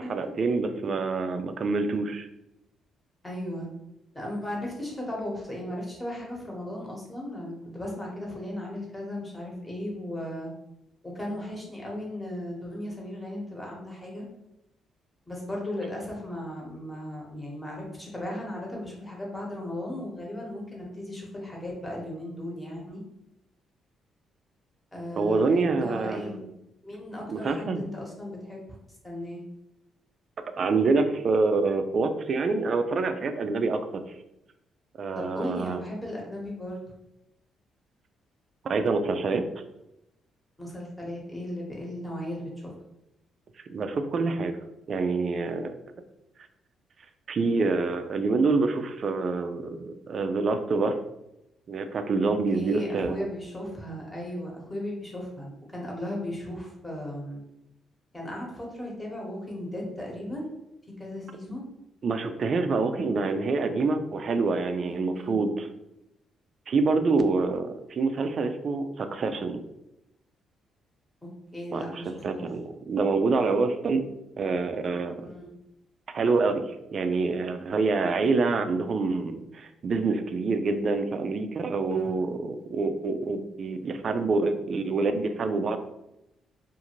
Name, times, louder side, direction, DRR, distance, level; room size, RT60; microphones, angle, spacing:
voice 1, 0.1-2.3 25.2-26.4 27.3-27.8 30.6-34.0 35.0-35.8 38.6-39.4 43.7-44.6 44.9-45.8 47.3-51.0 51.7-53.2 62.0-65.7 66.7-69.6 71.7-74.1 74.4-75.3 76.1-85.8, right 3 dB, 50° right, 8 dB, 0.3 m, -26 dB
voice 2, 3.2-3.7 4.1-10.5 11.0-14.2 15.3-23.0 24.9-26.4 26.8-28.6 29.0-29.4 35.1-36.8 40.6-42.7 52.5-57.4 58.1-60.5 61.0-61.6 64.9-65.4 71.5-72.5 75.2-75.6 81.9-82.2, left 1 dB, 15° left, -2 dB, 1.0 m, -36 dB
2.5 x 2.5 x 3.0 m, 0.87 s
cardioid pair, 90°, 0 cm